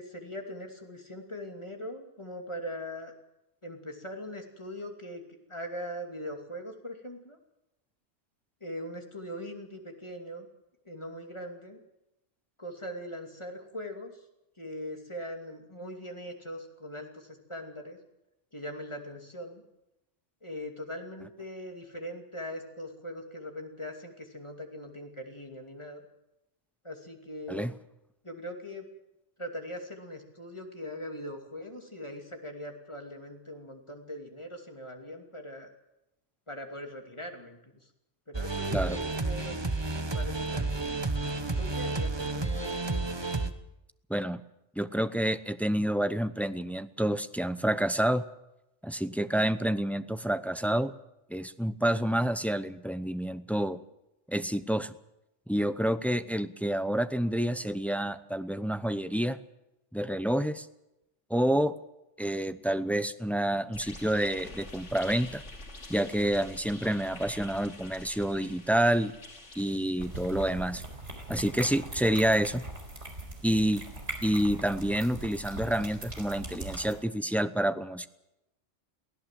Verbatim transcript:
sería tener suficiente dinero como para empezar un estudio que, que haga videojuegos, por ejemplo, eh, un estudio indie pequeño, eh, no muy grande, cosa de lanzar juegos que sean muy bien hechos, con altos estándares, que llamen la atención, eh, totalmente diferente a estos juegos que de repente hacen que se nota que no tienen cariño ni nada. Así que ¿Vale? yo creo que trataría de hacer un estudio que haga videojuegos y de ahí sacaría probablemente un montón de dinero si me va bien para, para poder retirarme incluso. Pero eso yo Claro. creo que es como unos par de años. ¿Tú qué harías? Bueno, yo creo que he tenido varios emprendimientos que han fracasado, así que cada emprendimiento fracasado es un paso más hacia el emprendimiento exitoso. Y yo creo que el que ahora tendría sería tal vez una joyería de relojes o eh, tal vez una- un sitio de, de compraventa, ya que a mí siempre me ha apasionado el comercio digital y todo lo demás. Así que sí, sería eso y, y también utilizando herramientas como la inteligencia artificial para promocionar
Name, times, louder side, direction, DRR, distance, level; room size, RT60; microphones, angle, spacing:
voice 1, 0.0-3.1 3.6-5.2 5.5-7.4 8.6-10.5 10.8-11.8 12.6-14.1 14.6-18.0 18.5-19.6 20.4-26.0 26.8-27.7 28.2-28.9 29.4-35.7 36.5-37.6 38.3-40.8 41.4-42.9, equal, 25° left, 3 dB, 2.7 m, -41 dB
sound 1, 38.3-43.5, right 3 dB, 20° right, 1.2 m, -31 dB
voice 2, 38.7-39.0 44.1-44.4 44.8-48.2 48.8-50.9 51.3-53.8 54.3-54.9 55.5-59.4 59.9-60.7 61.3-61.8 62.2-65.4 65.9-69.1 69.5-70.8 71.3-72.6 73.4-73.8 74.2-78.1, right 1 dB, ahead, 12 dB, 0.5 m, -28 dB
sound 2, 63.7-70.8, left 2 dB, 70° left, 2.8 m, -47 dB
sound 3, 70.0-76.9, right 1 dB, 70° right, 4.3 m, -41 dB
23.0 x 16.5 x 7.6 m, 0.90 s
omnidirectional pair, 1.3 m